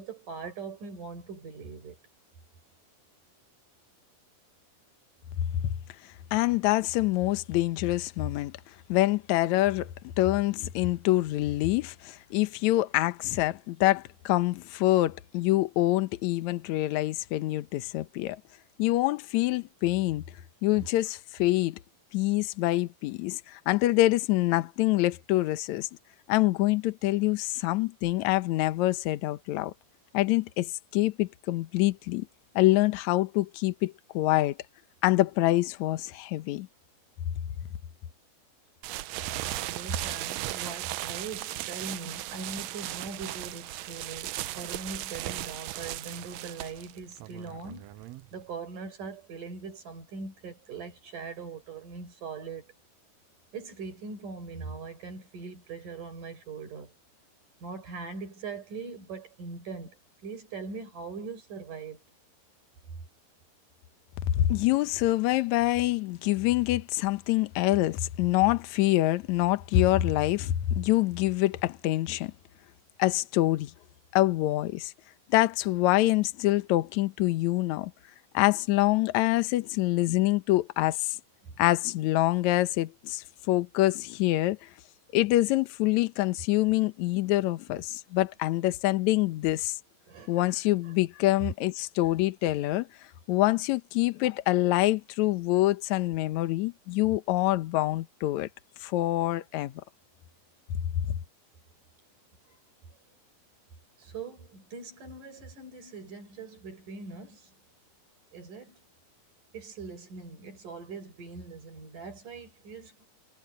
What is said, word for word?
the part of me want to believe it. And that's the most dangerous moment when terror turns into relief. If you accept that comfort, you won't even realize when you disappear. You won't feel pain, you'll just fade piece by piece until there is nothing left to resist. I'm going to tell you something I've never said out loud. I didn't escape it completely. I learned how to keep it quiet, and the price was heavy. Yes, and what else? Tell me. I need to know before it's too late. Or when it's getting darker, even though the light is still on, the corners are filling with something thick like shadow, turning solid. It's reaching for me now. I can feel pressure on my shoulder. Not hand exactly, but intent. Please tell me how you survived. You survive by giving it something else, not fear, not your life. You give it attention, a story, a voice. That's why I'm still talking to you now. As long as it's listening to us, as long as it's focused here, it isn't fully consuming either of us. But understanding this, once you become a storyteller, once you keep it alive through words and memory, you are bound to it forever. So, this conversation, this isn't just between us, is it? It's listening. It's always been listening. That's why it feels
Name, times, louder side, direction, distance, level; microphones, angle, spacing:
voice 1, 0.0-2.0 20.7-20.8 39.7-48.0 48.3-52.7 53.5-57.0 57.6-60.0 60.2-62.1 81.4-81.6 90.1-90.4 90.8-90.9 91.4-91.5 102.5-102.6 104.0-107.5 108.3-108.8 109.5-113.1, right 4 dB, 70° right, 6.3 m, -41 dB
voice 2, 6.3-8.6 8.9-9.9 10.2-18.4 18.8-20.2 20.6-21.8 22.1-25.9 26.3-29.7 30.1-32.3 32.6-34.5 35.0-36.7 64.3-72.3 73.0-73.7 74.1-74.9 75.3-77.9 78.3-81.2 81.6-84.6 85.1-89.8 90.3-92.9 93.3-98.5 98.8-99.7, left 16 dB, 70° left, 2.0 m, -25 dB
sound 1, 38.8-48.4, right 15 dB, 90° right, 1.5 m, -37 dB
omnidirectional pair, 3.9 m